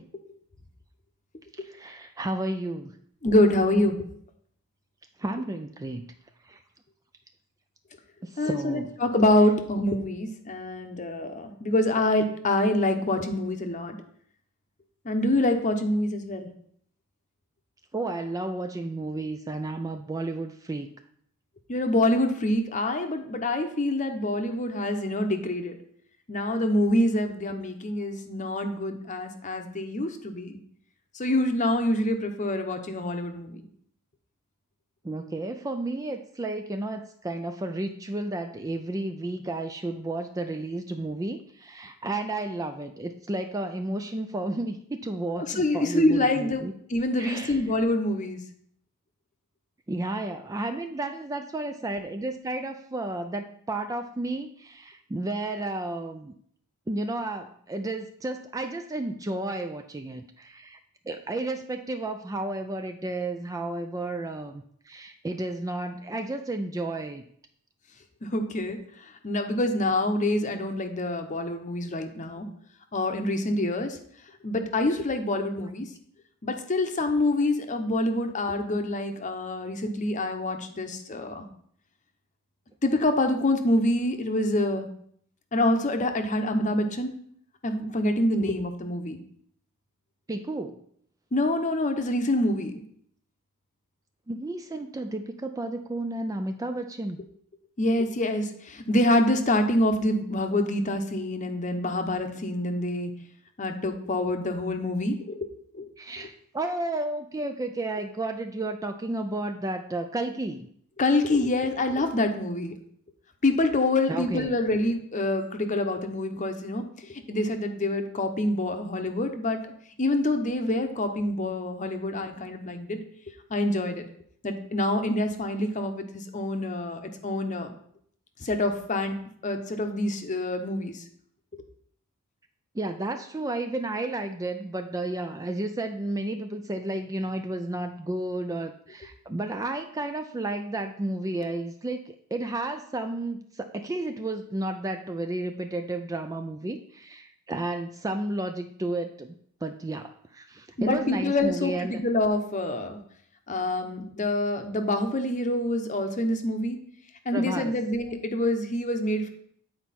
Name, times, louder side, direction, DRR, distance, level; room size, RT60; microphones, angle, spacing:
voice 1, 1.5-3.0 5.2-6.1 6.5-6.6 8.2-8.9 17.9-20.9 35.0-46.7 47.2-47.6 49.9-56.3 56.9-60.8 61.1-67.2 90.3-90.8 94.3-97.2 106.0-110.7 114.1-114.6 132.7-149.4 149.6-152.0 157.3-157.7, right 2 dB, 15° right, 7 dB, 0.3 m, -32 dB
voice 2, 3.2-4.0 8.4-14.0 15.0-16.5 21.7-25.7 26.3-30.6 31.1-33.6 45.5-46.6 46.9-48.4 68.2-68.8 69.2-72.5 72.9-74.0 74.4-75.9 76.4-81.4 82.8-84.9 85.5-87.1 87.6-89.2 91.3-92.8 97.8-103.1 103.6-105.5 105.7-105.9 111.0-112.7 113.4-116.8 117.1-119.7 120.0-123.0 123.5-124.0 124.4-127.7 128.4-129.1 129.4-131.0 150.8-153.0 153.5-156.8 157.3-159.3, left 1 dB, 35° left, 6 dB, 0.8 m, -26 dB
9.3 x 4.5 x 4.2 m, 0.64 s
head